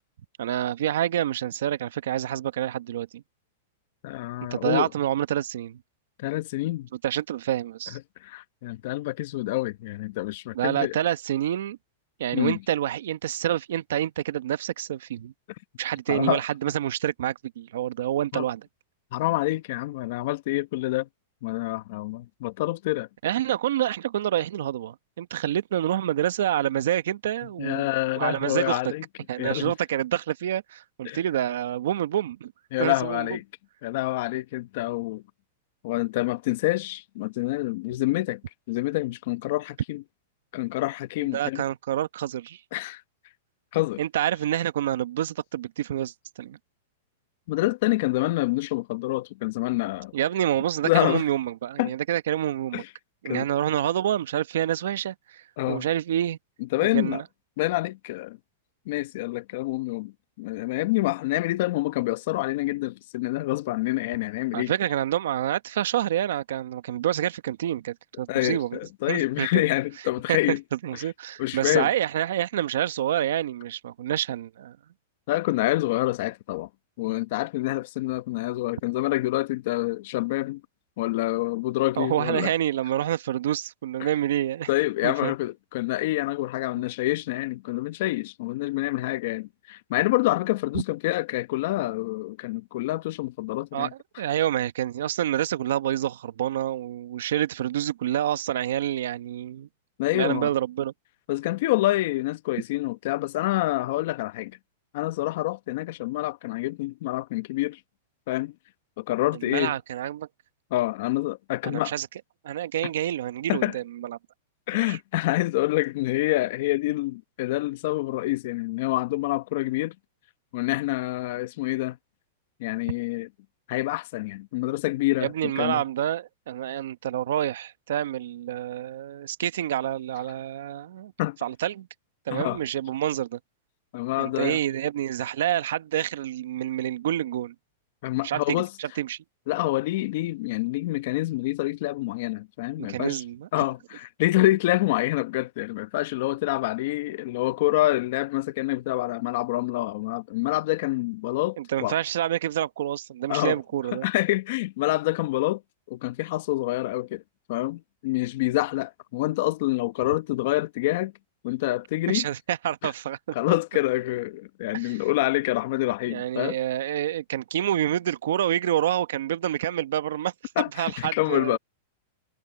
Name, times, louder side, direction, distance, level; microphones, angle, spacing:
voice 1, 0.4-3.2 4.5-5.8 7.0-8.0 10.5-11.8 12.2-15.3 15.8-18.6 23.2-27.9 28.2-28.8 29.3-32.5 32.8-33.4 41.3-42.6 44.0-46.6 50.1-52.8 53.2-56.4 56.8-57.2 64.5-68.8 69.1-69.7 70.3-70.6 70.8-74.8 82.0-84.7 85.0-85.3 90.7-90.8 93.7-93.9 94.2-99.7 100.1-100.9 109.3-110.3 111.6-112.1 112.4-114.2 114.7-115.0 125.2-131.1 131.4-131.9 132.3-133.4 134.2-137.5 138.2-139.2 142.8-143.6 151.6-154.1 162.1-163.4 164.7-165.0 166.1-170.3 170.8-171.6, right 11 dB, 75° right, 1.2 m, -27 dB
voice 2, 4.0-4.9 6.2-6.9 8.2-11.0 12.3-12.6 16.1-16.4 18.3-18.4 19.1-21.1 21.4-23.1 27.6-29.0 29.4-29.7 31.0-31.2 32.7-33.4 33.8-35.2 35.8-38.4 38.7-40.0 40.5-41.6 42.7-43.0 43.7-44.0 47.5-50.1 50.8-51.2 51.8-51.9 52.7-52.9 53.2-53.5 55.6-55.9 56.7-57.2 57.6-58.4 58.9-60.1 60.4-64.7 68.3-70.6 71.4-71.9 75.3-76.7 77.0-80.6 81.0-82.5 84.0-84.1 84.7-93.9 100.0-100.5 101.3-104.6 104.9-107.8 108.3-108.5 109.0-109.7 110.7-111.9 113.5-113.8 114.7-119.9 120.5-122.0 122.6-123.3 123.7-125.8 131.2-131.4 132.3-132.6 133.9-134.6 138.0-138.7 139.5-143.2 143.5-151.9 153.3-153.6 154.0-155.6 155.9-157.2 157.5-161.1 161.4-162.3 162.8-162.9 163.3-166.6 170.6-171.6, left 17 dB, 55° left, 1.0 m, -27 dB
supercardioid pair, 150°, 0 cm